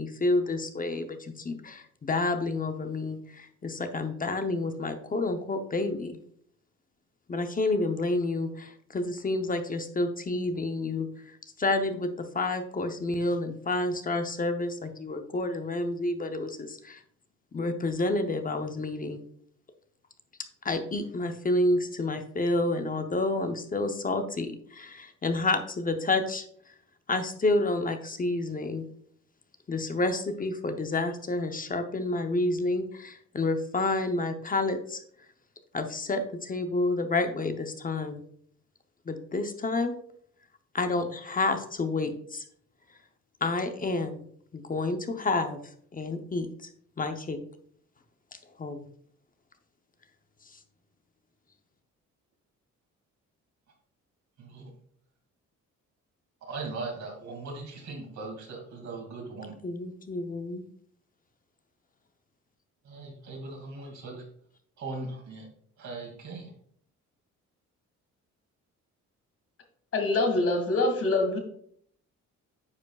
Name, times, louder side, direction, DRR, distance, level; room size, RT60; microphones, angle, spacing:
voice 1, 0.0-6.2 7.3-17.0 17.5-19.2 20.6-26.5 27.1-28.9 29.7-35.0 35.7-38.2 39.1-39.9 40.7-42.4 43.4-44.3 44.5-45.6 45.9-46.5 47.0-47.4 48.6-48.8 59.6-60.7, left 2 dB, 30° left, 7 dB, 0.7 m, -29 dB
voice 2, 56.5-59.5 62.8-64.2 64.8-65.5 65.8-66.5, right 3 dB, 65° right, 1 dB, 2.3 m, -39 dB
voice 3, 69.9-71.4, left 2 dB, 50° left, 4 dB, 1.8 m, -25 dB
9.5 x 5.1 x 2.3 m, 0.64 s
cardioid pair, 90°, 30 cm